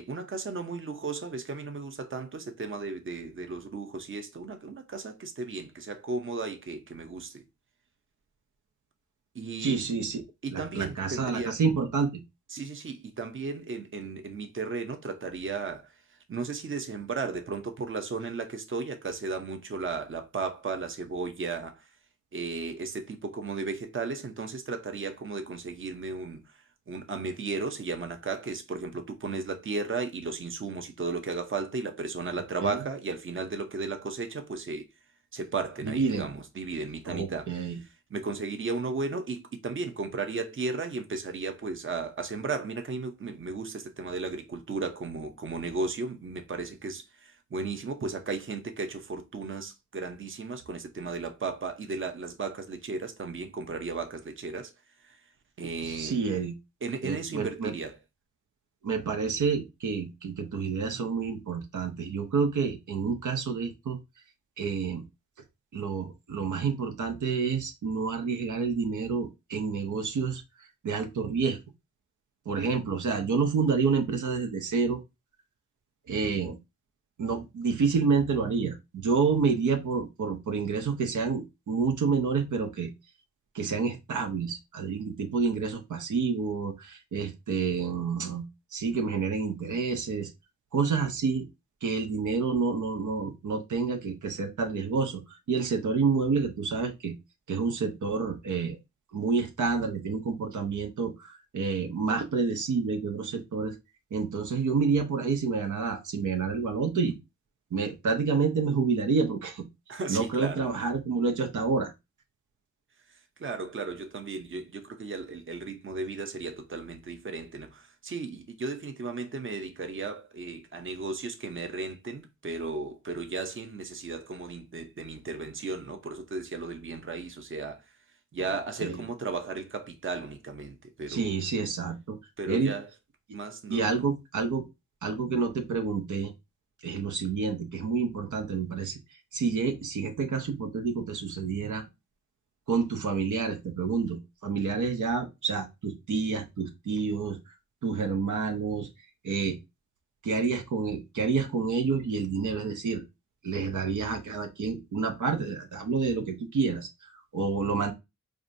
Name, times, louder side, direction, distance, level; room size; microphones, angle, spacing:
voice 1, 0.0-7.4 9.3-9.8 10.4-11.6 12.5-15.9 16.3-21.7 22.3-26.4 26.9-34.8 35.3-37.5 38.1-54.7 55.6-56.2 56.8-58.0 109.9-110.6 113.4-127.8 128.3-131.3 132.4-132.9 133.3-134.0, right 4 dB, 45° right, 0.7 m, -35 dB
voice 2, 9.6-10.2 10.5-12.2 32.6-32.8 35.8-36.3 37.1-37.8 55.8-56.5 57.0-57.7 58.8-64.0 64.6-65.1 65.7-70.4 70.8-71.6 72.5-75.0 76.1-76.6 77.2-82.9 83.5-88.5 88.7-90.3 90.7-91.5 91.8-97.1 97.5-98.8 99.1-103.8 104.1-107.2 107.7-109.6 110.1-111.9 128.4-128.5 128.8-129.0 131.1-132.2 132.5-132.7 133.7-134.6 135.0-136.3 136.8-139.0 139.3-141.8 142.7-147.4 147.8-148.9 149.2-149.6 150.2-153.0 153.4-157.9, right 5 dB, 80° right, 0.7 m, -29 dB
4.8 x 2.5 x 2.6 m
wide cardioid pair, 75°, 30 cm